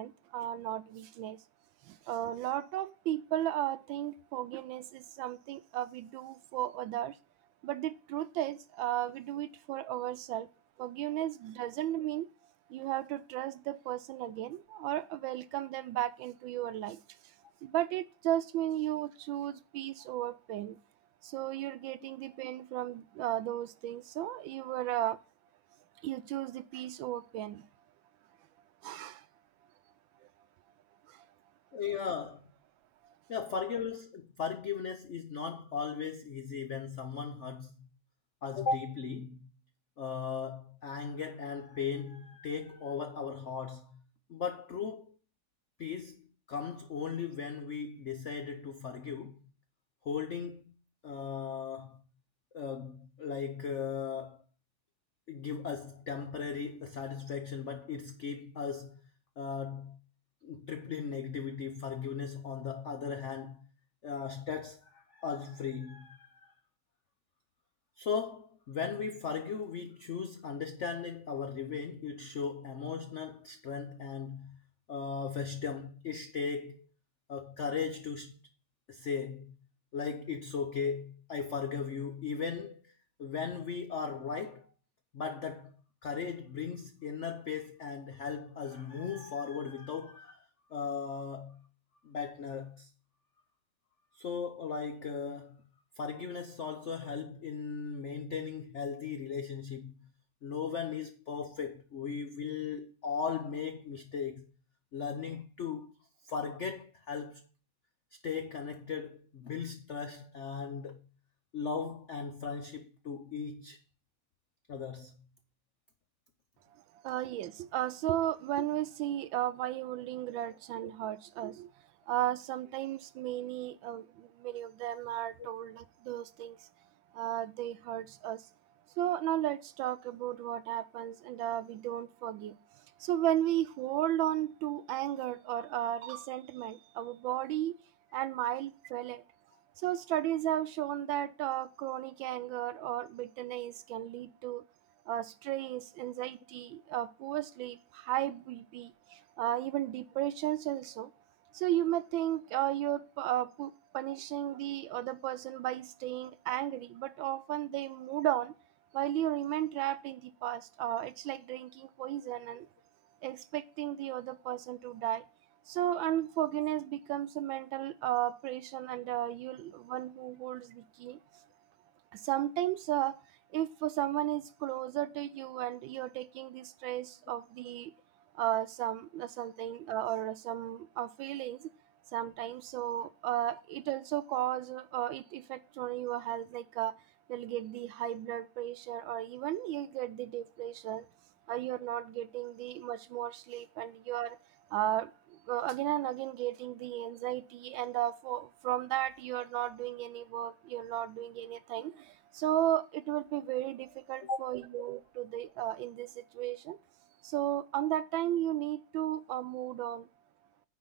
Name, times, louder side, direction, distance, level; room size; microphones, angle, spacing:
voice 1, 0.0-1.4 1.8-7.2 7.6-10.5 10.8-12.3 12.7-17.0 17.6-20.8 21.2-25.2 26.0-27.6 28.8-29.3 31.1-31.3 33.0-33.1 117.0-121.7 122.1-126.7 127.1-128.5 129.0-137.7 138.1-139.2 139.8-144.6 145.1-151.1 151.5-158.5 158.9-162.7 163.2-165.3 165.7-171.5 172.1-173.2 173.5-177.9 178.3-181.7 182.1-187.0 187.3-191.1 191.5-194.4 194.7-206.8 207.2-210.1, right 13 dB, 75° right, 1.2 m, -34 dB
voice 2, 31.7-32.5 33.3-37.9 38.4-39.5 40.0-44.0 44.3-45.2 45.8-49.4 50.0-50.8 51.0-52.0 52.5-54.4 55.3-59.0 59.4-60.0 60.4-63.7 64.0-66.5 68.0-74.6 74.9-76.9 77.3-78.4 78.9-79.5 79.9-82.9 83.2-84.7 85.1-85.7 86.0-91.6 92.0-92.9 94.1-95.6 96.0-99.9 100.4-104.5 104.9-105.9 106.2-107.5 108.2-111.0 111.5-113.8 114.7-115.1 204.2-204.4, left 6 dB, 90° left, 0.6 m, -37 dB
9.5 x 4.3 x 5.4 m
omnidirectional pair, 2.3 m